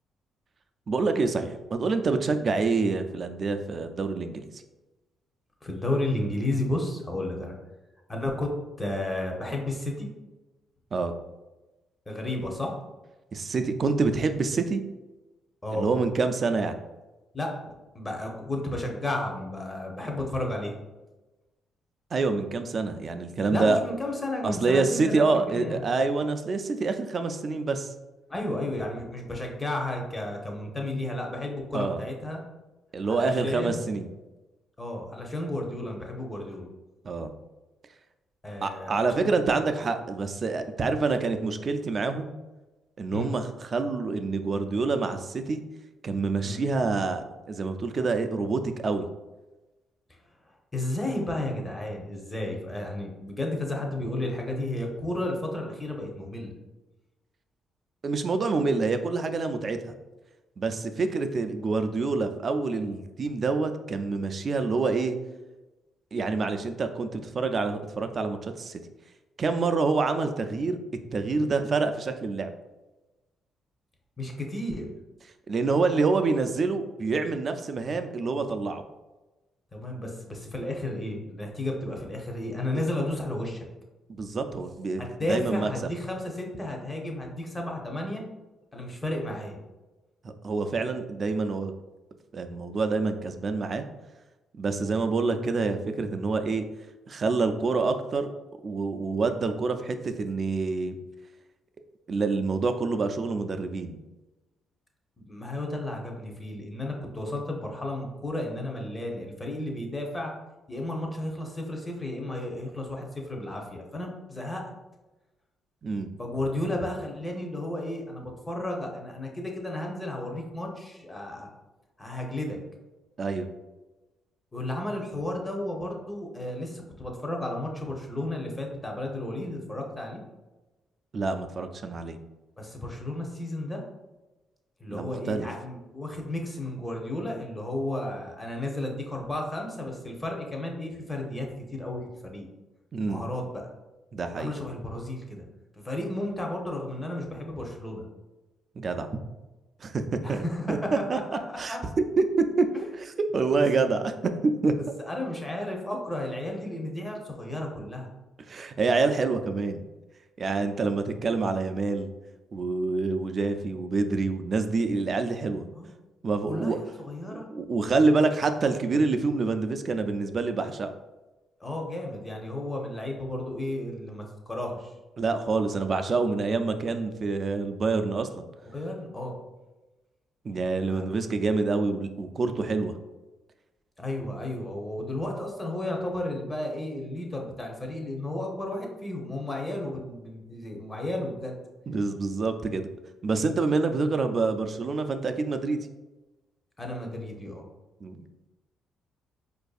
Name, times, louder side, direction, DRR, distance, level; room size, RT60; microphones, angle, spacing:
voice 1, 0.9-4.6 10.9-11.1 13.3-14.8 15.7-16.8 22.1-23.8 24.4-27.9 31.7-32.0 32.9-34.1 37.0-37.3 38.6-42.3 43.0-45.6 46.0-49.1 58.0-59.9 60.6-65.2 66.1-68.8 69.4-70.8 71.1-72.5 75.5-78.8 84.1-85.0 85.3-85.7 90.2-91.7 92.3-93.9 94.6-96.6 97.1-98.3 98.6-100.9 102.1-104.0 115.8-116.1 123.2-123.5 131.1-132.2 134.9-135.5 142.9-143.2 144.1-144.5 148.8-149.1 149.8-150.4 150.7-150.8 151.1-151.2 151.6-151.8 152.2-152.7 153.0-154.1 154.6-154.7 158.5-159.8 160.4-162.1 162.5-165.7 166.2-166.8 167.3-170.9 175.2-178.4 180.4-182.9 191.9-192.9 193.2-195.8 198.0-198.3, right 4 dB, 45° right, 8 dB, 0.3 m, -27 dB
voice 2, 5.6-7.5 8.1-8.5 8.8-10.1 12.1-12.8 15.6-16.0 17.3-20.8 23.5-25.8 28.3-32.4 33.1-33.8 34.8-36.6 38.4-39.3 43.1-43.3 46.4-46.6 50.1-50.2 50.7-56.5 74.2-74.9 79.7-83.6 85.0-88.2 88.7-89.6 105.2-110.3 110.7-114.6 116.2-121.5 122.0-122.6 124.5-130.2 132.6-133.8 134.8-142.5 143.1-143.6 144.3-145.4 145.8-148.0 150.2-151.8 154.8-158.1 165.7-165.9 166.5-167.5 171.6-174.9 178.7-179.4 180.9-181.1 184.0-191.6 196.8-197.6, left 1 dB, 20° left, 1 dB, 0.7 m, -33 dB
4.6 x 2.5 x 2.3 m, 1.1 s
cardioid pair, 90°, 0 cm